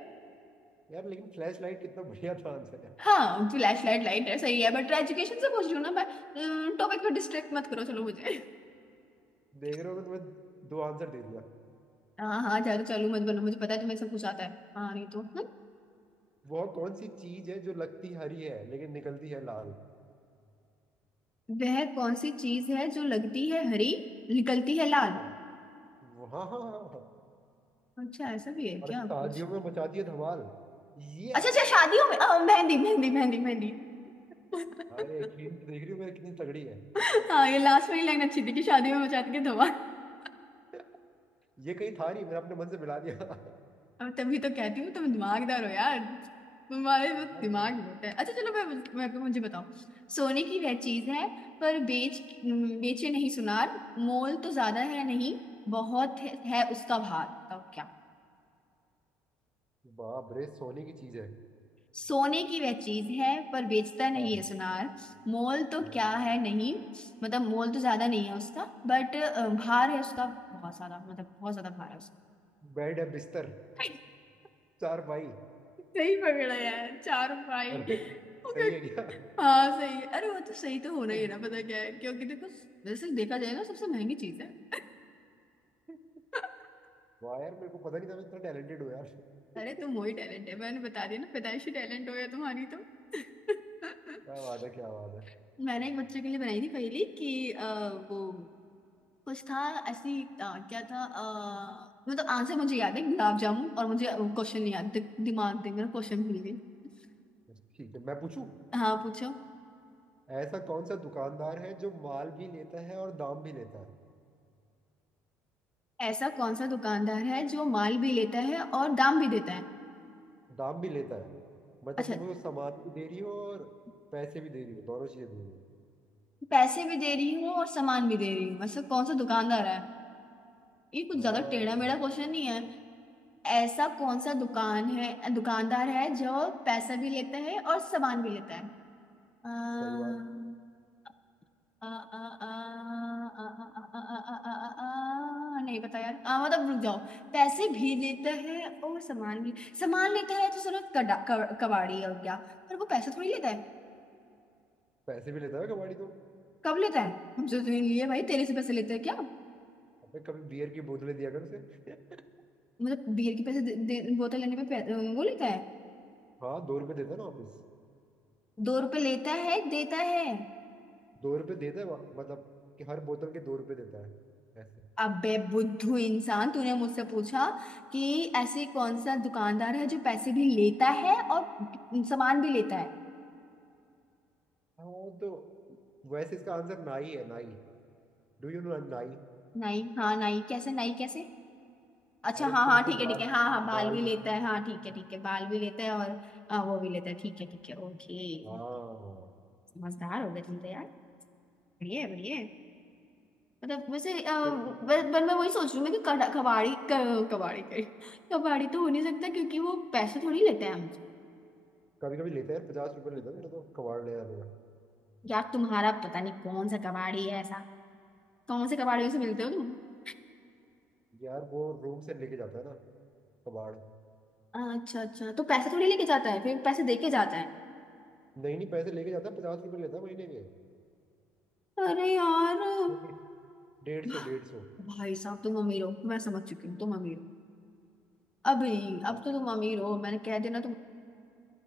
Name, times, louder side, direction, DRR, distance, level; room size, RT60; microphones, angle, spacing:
voice 1, 0.9-2.9 9.5-11.5 16.4-19.8 25.1-25.2 26.0-27.1 28.8-30.5 31.0-31.8 34.9-36.8 40.7-40.9 41.6-43.4 47.3-47.7 59.8-61.3 64.2-64.3 65.8-66.0 72.6-73.6 74.8-75.4 77.7-78.1 78.5-79.1 81.1-81.3 85.9-86.0 87.2-89.1 89.5-89.9 90.2-90.3 94.2-95.3 107.5-108.5 110.3-113.9 120.5-121.3 121.8-123.7 124.1-125.6 131.1-131.7 139.8-140.2 155.1-156.1 160.1-162.2 166.4-167.5 171.2-172.4 172.8-174.1 174.6-174.7 184.8-185.5 186.0-187.6 188.4-189.2 192.4-193.2 193.7-194.1 198.4-199.3 204.4-204.6 212.0-214.5 221.1-222.8 223.5-223.8 228.4-230.5 232.9-233.2 233.8-234.7, right 2 dB, 15° right, 9 dB, 0.9 m, -39 dB
voice 2, 3.0-8.4 12.2-15.5 21.5-25.2 28.0-29.3 31.3-33.8 34.5-35.3 36.9-39.8 44.0-46.2 46.7-49.7 50.1-51.3 51.6-57.9 61.9-72.1 73.8-74.0 75.9-78.0 78.4-78.8 79.4-82.5 82.8-84.8 86.3-86.5 89.6-92.8 93.1-94.2 95.6-98.5 99.3-106.6 108.7-109.4 116.0-119.7 122.1-122.2 126.5-129.9 130.9-132.8 133.4-138.7 139.4-140.5 141.8-152.4 152.7-153.6 156.6-159.3 162.8-165.6 168.6-170.5 175.0-182.9 189.5-191.3 192.2-196.2 196.5-198.6 199.8-200.9 201.8-202.5 203.6-210.9 215.2-217.6 218.5-219.8 220.1-220.2 224.5-227.5 231.8-233.0 234.0-234.3 234.9-237.2 238.4-240.7, left 2 dB, 15° left, 12 dB, 0.7 m, -30 dB
21.5 x 11.0 x 3.5 m, 2.5 s
supercardioid pair, 80°, 6 cm